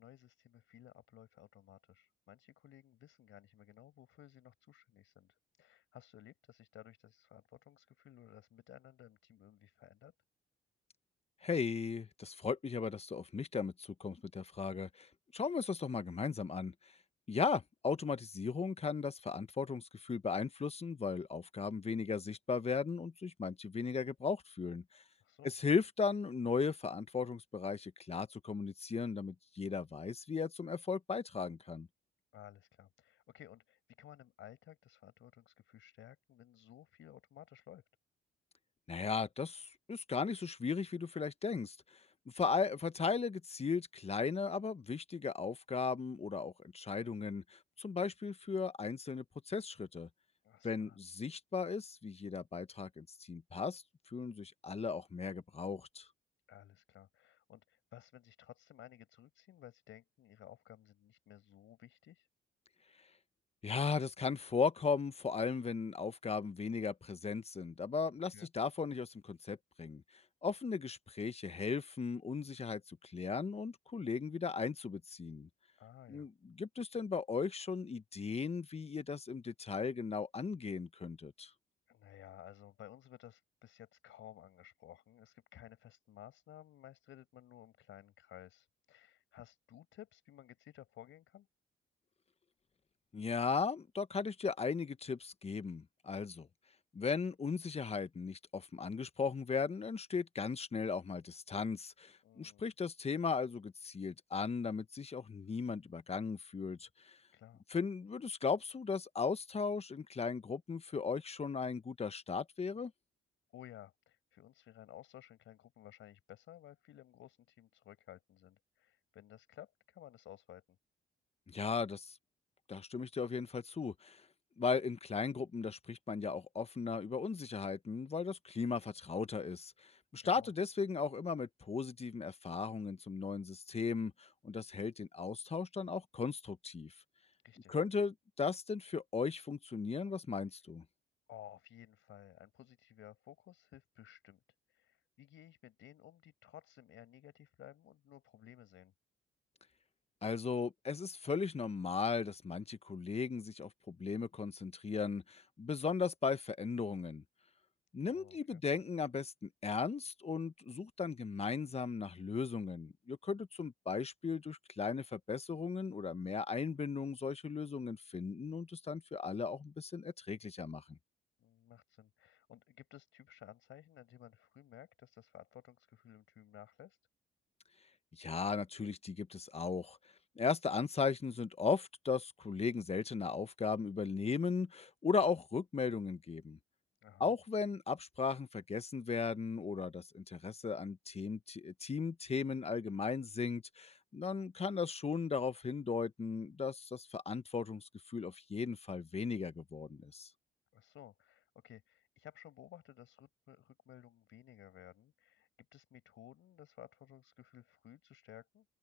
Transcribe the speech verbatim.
neue Systeme viele Abläufe automatisch. Manche Kollegen wissen gar nicht mehr genau, wofür sie noch zuständig sind. Hast du erlebt, dass sich dadurch das Verantwortungsgefühl oder das Miteinander im Team irgendwie verändert? Hey, das freut mich aber, dass du auf mich damit zukommst mit der Frage. Schauen wir uns das doch mal gemeinsam an. Ja, Automatisierung kann das Verantwortungsgefühl beeinflussen, weil Aufgaben weniger sichtbar werden und sich manche weniger gebraucht fühlen. Ach so. Es hilft dann, neue Verantwortungsbereiche klar zu kommunizieren, damit jeder weiß, wie er zum Erfolg beitragen kann. Alles klar. Okay, und wie kann man im Alltag das Verantwortungsgefühl stärken, wenn so viel automatisch läuft? Naja, das ist gar nicht so schwierig, wie du vielleicht denkst. Verei Verteile gezielt kleine, aber wichtige Aufgaben oder auch Entscheidungen, zum Beispiel für einzelne Prozessschritte. Ach so, Wenn ja. sichtbar ist, wie jeder Beitrag ins Team passt, fühlen sich alle auch mehr gebraucht. Alles klar. Und was, wenn sich trotzdem einige zurückziehen, weil sie denken, ihre Aufgaben sind nicht mehr so wichtig? Ja, das kann vorkommen, vor allem wenn Aufgaben weniger präsent sind. Aber lass Okay. dich davon nicht aus dem Konzept bringen. Offene Gespräche helfen, Unsicherheit zu klären und Kollegen wieder einzubeziehen. Ah ja. Hm, gibt es denn bei euch schon Ideen, wie ihr das im Detail genau angehen könntet? Na ja, also bei uns wird das bis jetzt kaum angesprochen. Es gibt keine festen Maßnahmen, meist redet man nur im kleinen Kreis. Hast du Tipps, wie man gezielter vorgehen kann? Ja, da kann ich dir einige Tipps geben. Also, wenn Unsicherheiten nicht offen angesprochen werden, entsteht ganz schnell auch mal Distanz. Mhm, Sprich das Thema also gezielt an, damit sich auch niemand übergangen fühlt. klar. Fin würdest glaubst du, dass Austausch in kleinen Gruppen für euch schon ein guter Start wäre? Oh ja, für uns wäre ein Austausch in kleinen Gruppen wahrscheinlich besser, weil viele im großen Team zurückhaltend sind. Wenn das klappt, kann man es ausweiten. Ja, das da stimme ich dir auf jeden Fall zu. Weil in Kleingruppen, da spricht man ja auch offener über Unsicherheiten, weil das Klima vertrauter ist. Starte Genau. deswegen auch immer mit positiven Erfahrungen zum neuen System und das hält den Austausch dann auch konstruktiv. Richtig. Könnte das denn für euch funktionieren? Was meinst du? Oh, auf jeden Fall. Ein positiver Fokus hilft bestimmt. Wie gehe ich mit denen um, die trotzdem eher negativ bleiben und nur Probleme sehen? Also, es ist völlig normal, dass manche Kollegen sich auf Probleme konzentrieren, besonders bei Veränderungen. Nimm Oh, die okay. Bedenken am besten ernst und sucht dann gemeinsam nach Lösungen. Ihr könntet zum Beispiel durch kleine Verbesserungen oder mehr Einbindung solche Lösungen finden und es dann für alle auch ein bisschen erträglicher machen. Hm, macht Sinn. Und gibt es typische Anzeichen, an denen man früh merkt, dass das Verantwortungsgefühl im Team nachlässt? Ja, natürlich, die gibt es auch. Erste Anzeichen sind oft, dass Kollegen seltene Aufgaben übernehmen oder auch Rückmeldungen geben. Aha. Auch wenn Absprachen vergessen werden oder das Interesse an Themen T Teamthemen allgemein sinkt, dann kann das schon darauf hindeuten, dass das Verantwortungsgefühl auf jeden Fall weniger geworden ist. Ach so. Okay. Ich habe schon beobachtet, dass Rückme Rückmeldungen weniger werden. Gibt es Methoden, das Verantwortungsgefühl früh zu stärken?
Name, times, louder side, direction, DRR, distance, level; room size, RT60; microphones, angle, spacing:
voice 1, 0.0-10.1 25.2-25.5 32.3-37.8 50.4-51.0 56.5-62.3 68.3-68.5 75.8-76.3 81.9-91.5 102.2-102.7 107.3-107.6 113.5-120.6 130.2-130.5 137.4-137.8 141.3-144.4 144.7-148.9 158.1-158.6 171.4-177.0 187.0-187.4 200.7-208.7, left 12 dB, 80° left, 5.3 m, -56 dB
voice 2, 11.4-16.7 17.3-25.0 25.4-31.9 38.9-41.8 42.3-50.1 50.6-53.8 54.1-56.1 63.6-70.0 70.4-75.5 76.1-81.5 93.1-96.5 96.9-107.2 107.7-112.9 121.5-122.2 122.7-124.2 124.6-136.9 137.7-140.8 150.2-157.2 157.9-171.0 178.1-180.0 180.4-186.6 187.2-200.3, left 5 dB, 30° left, 1.2 m, -37 dB
open air
cardioid pair, 90°, 20 cm